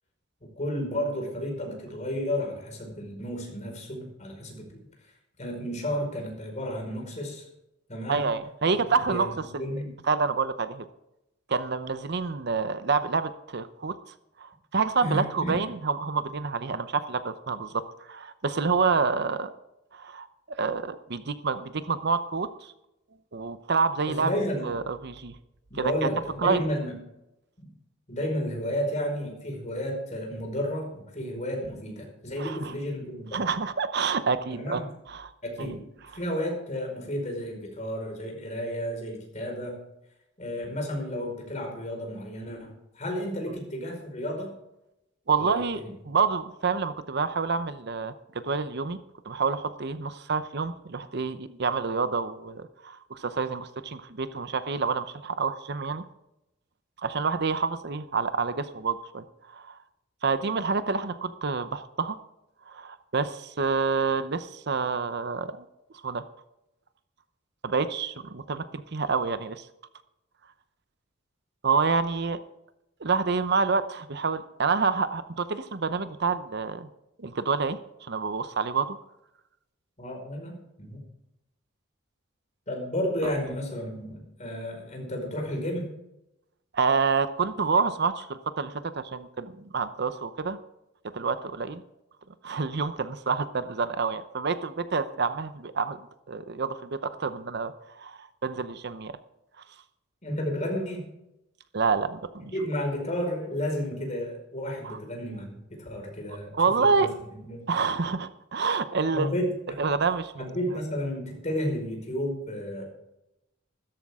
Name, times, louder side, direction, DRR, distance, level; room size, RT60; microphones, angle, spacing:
voice 1, 0.4-4.7 5.4-7.4 7.9-8.3 8.9-9.2 9.6-9.9 15.0-15.6 24.0-24.7 25.7-27.0 27.6-27.7 28.1-33.3 34.5-34.9 35.4-35.9 36.1-39.8 40.4-44.5 45.3-45.9 80.0-81.0 82.7-85.9 100.2-101.0 102.5-106.7 107.0-107.1 107.4-107.7 109.1-109.8 110.4-112.8, equal, 35° left, 1 dB, 5.1 m, -32 dB
voice 2, 8.1-9.7 10.1-10.8 11.5-13.9 14.4-17.8 18.1-19.5 19.9-22.7 23.3-24.3 24.6-25.3 25.7-26.1 26.4-26.6 32.4-32.7 33.3-34.8 35.1-35.3 35.6-35.8 45.3-48.1 48.4-49.0 49.2-56.0 57.0-59.2 59.5-59.8 60.2-62.2 62.7-65.6 66.0-66.2 67.6-69.7 71.6-72.4 73.0-76.9 77.2-79.0 83.2-83.3 86.7-90.6 91.1-91.8 92.4-96.0 96.3-99.1 101.7-102.5 104.8-105.0 106.3-107.1 107.7-109.3 109.8-110.5, right 4 dB, 55° right, 12 dB, 0.8 m, -28 dB
15.0 x 13.5 x 3.7 m, 0.89 s
head